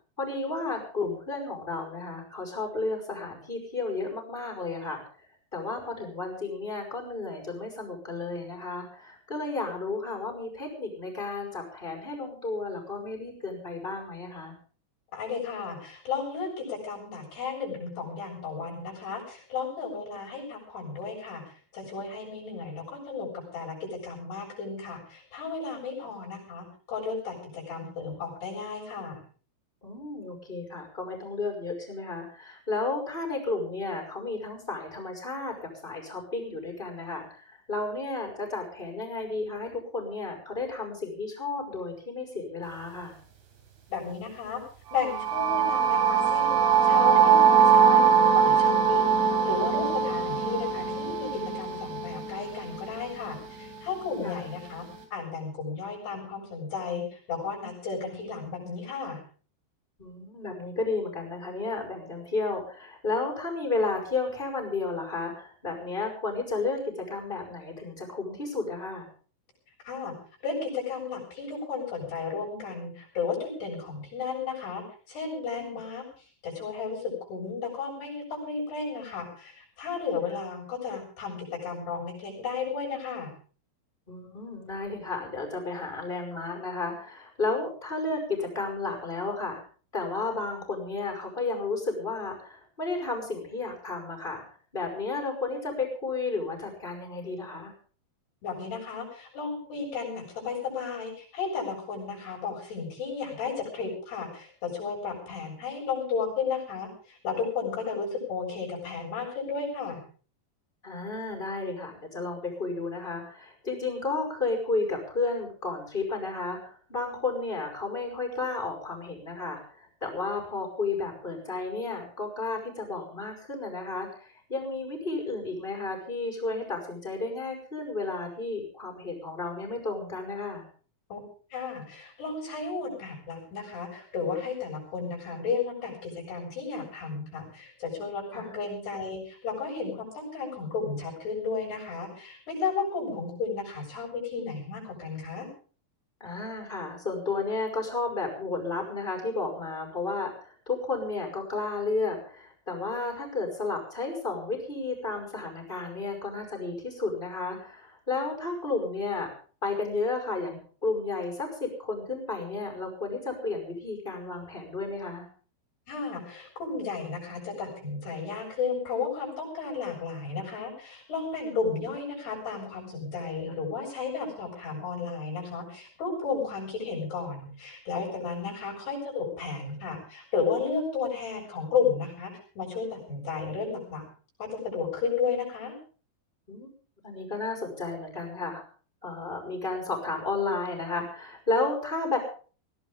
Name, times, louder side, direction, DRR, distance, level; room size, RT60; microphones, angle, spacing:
voice 1, 0.2-14.5 29.8-43.2 50.1-50.2 54.2-54.4 60.0-69.1 75.6-75.8 84.1-89.6 89.9-94.4 94.7-97.7 110.8-130.7 138.3-138.5 146.2-159.3 159.6-165.3 178.3-178.5 186.5-186.7 187.0-188.6 189.0-192.2, left 3 dB, 10° left, 2 dB, 5.2 m, -32 dB
voice 2, 15.1-21.4 21.7-29.2 43.9-44.6 44.9-48.0 48.3-59.2 69.8-70.1 70.4-76.0 76.4-83.3 98.4-110.0 131.1-131.2 131.5-145.5 165.9-184.0 184.4-185.7, left 5 dB, 80° left, -2 dB, 9.0 m, -33 dB
sound 1, 44.9-52.8, right 7 dB, 85° right, 5.3 m, -22 dB
21.0 x 16.5 x 3.7 m, 0.40 s
omnidirectional pair, 4.6 m